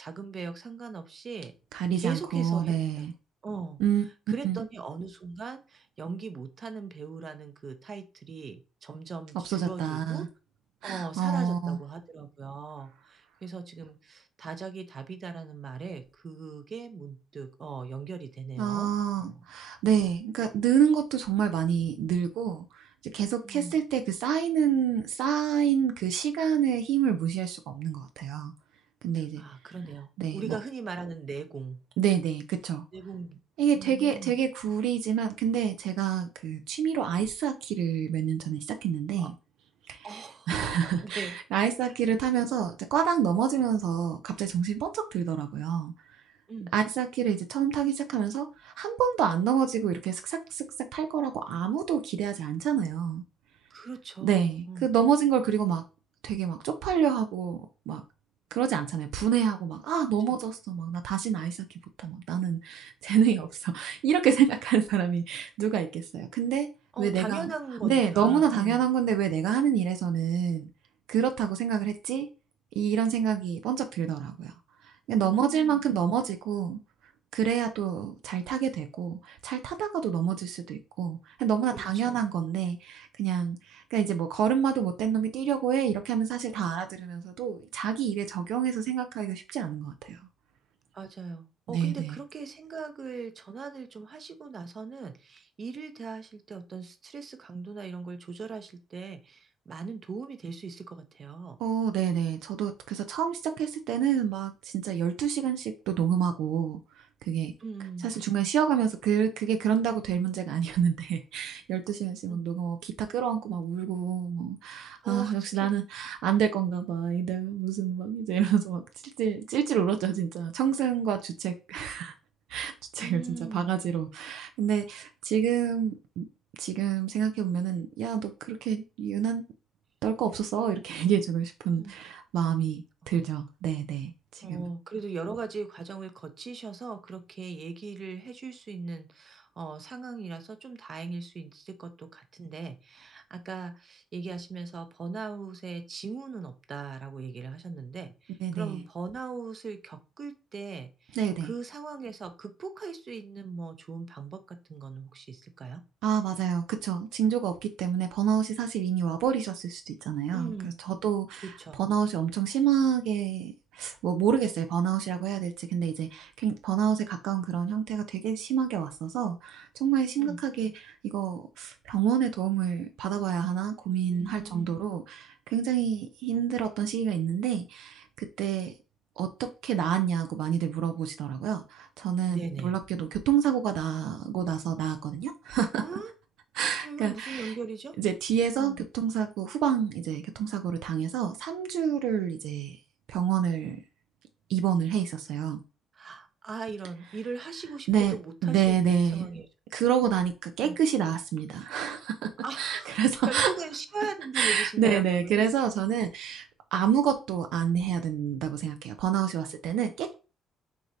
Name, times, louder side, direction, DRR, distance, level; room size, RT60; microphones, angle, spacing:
voice 1, 0.0-1.5 2.0-3.1 3.4-3.8 4.3-10.3 10.8-18.9 19.2-19.4 23.4-23.8 29.1-31.8 32.9-33.4 33.7-34.5 39.2-39.3 40.0-40.5 41.0-41.4 41.8-41.9 46.5-46.7 53.7-54.9 66.9-68.8 75.2-75.8 81.7-82.2 90.9-101.6 107.6-108.1 112.3-112.5 115.0-115.7 123.0-123.7 131.8-131.9 133.0-133.1 134.4-155.8 160.3-160.7 161.4-161.8 170.2-170.4 174.1-174.7 182.2-182.8 185.8-186.1 186.8-187.9 188.6-188.8 195.9-199.5 200.6-200.7 202.4-202.9 203.2-205.4, right 5 dB, 45° right, 8 dB, 0.7 m, -39 dB
voice 2, 1.7-3.1 3.8-4.1 4.4-4.6 9.4-10.3 10.8-11.8 18.6-22.9 23.1-28.5 29.0-29.4 30.2-30.6 32.0-32.8 33.6-39.3 39.9-40.2 40.5-45.9 46.7-50.6 50.9-53.2 54.2-55.8 56.2-58.0 58.5-61.6 62.0-66.7 67.0-67.5 67.8-70.7 71.1-72.3 72.8-74.5 74.8-76.8 77.3-90.2 91.7-92.2 101.6-106.8 107.2-107.5 108.0-118.8 119.2-122.1 122.5-123.2 123.5-126.2 126.6-129.4 130.0-134.6 148.4-148.8 151.2-151.5 156.0-178.7 179.2-185.8 186.5-187.5 188.0-192.8 193.1-193.8 194.5-195.6 197.9-198.2 198.4-199.3 199.7-202.3 202.6-203.5 204.3-206.5 206.7-210.2, right 8 dB, 90° right, 7 dB, 0.4 m, -28 dB
4.7 x 2.6 x 4.0 m, 0.33 s
cardioid pair, 90°, 0 cm